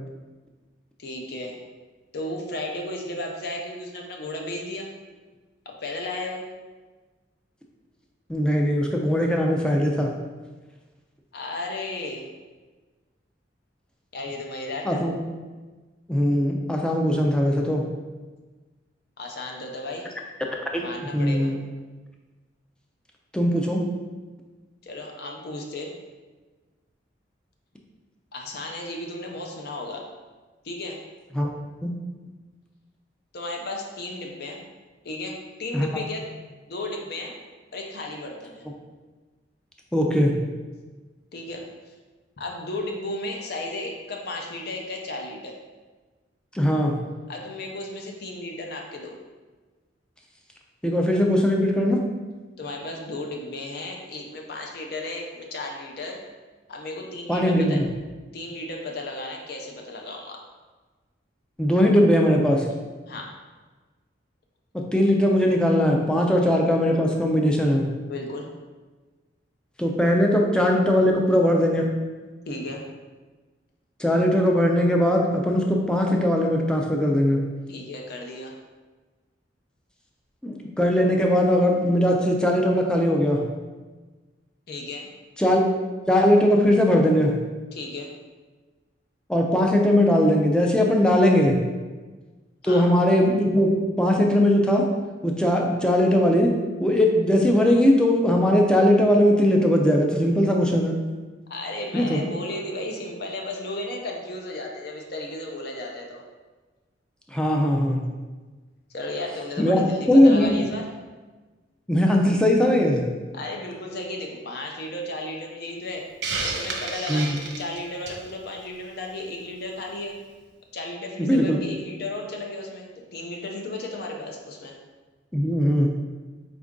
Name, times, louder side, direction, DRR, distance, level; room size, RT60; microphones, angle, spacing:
voice 1, 1.0-1.6 2.1-4.9 5.7-6.4 11.3-12.3 14.1-15.0 19.2-20.1 20.7-21.5 24.8-25.9 28.3-30.1 30.6-31.0 33.3-34.6 35.0-36.3 36.7-37.3 37.7-38.6 41.3-41.6 42.4-45.6 47.3-49.2 52.6-56.2 56.7-57.8 58.3-60.4 63.1-63.3 68.1-68.5 72.5-72.8 77.7-78.5 84.7-85.1 87.7-88.1 92.6-92.9 101.5-106.2 108.9-110.9 113.3-116.1 116.4-120.1 120.7-124.8, left 2 dB, 55° left, 1 dB, 0.6 m, -34 dB
voice 2, 8.3-10.1 14.8-15.1 16.1-17.8 20.7-20.8 21.1-21.6 23.3-23.9 31.3-31.5 31.8-31.9 35.7-35.9 39.9-40.4 46.5-47.0 50.8-52.0 57.3-57.9 61.6-62.7 64.7-67.9 69.8-71.9 74.0-77.4 80.4-83.4 85.4-85.6 86.1-87.4 89.3-91.6 92.6-94.8 95.2-96.5 96.8-101.0 101.9-102.2 107.3-108.0 109.6-110.5 111.9-113.0 117.1-117.3 121.2-121.6 125.3-125.9, equal, 5° left, 0 dB, 0.4 m, -20 dB
Hiss, 116.2-118.3, right 3 dB, 60° right, 0.5 m, -30 dB
4.5 x 2.5 x 3.6 m, 1.3 s
head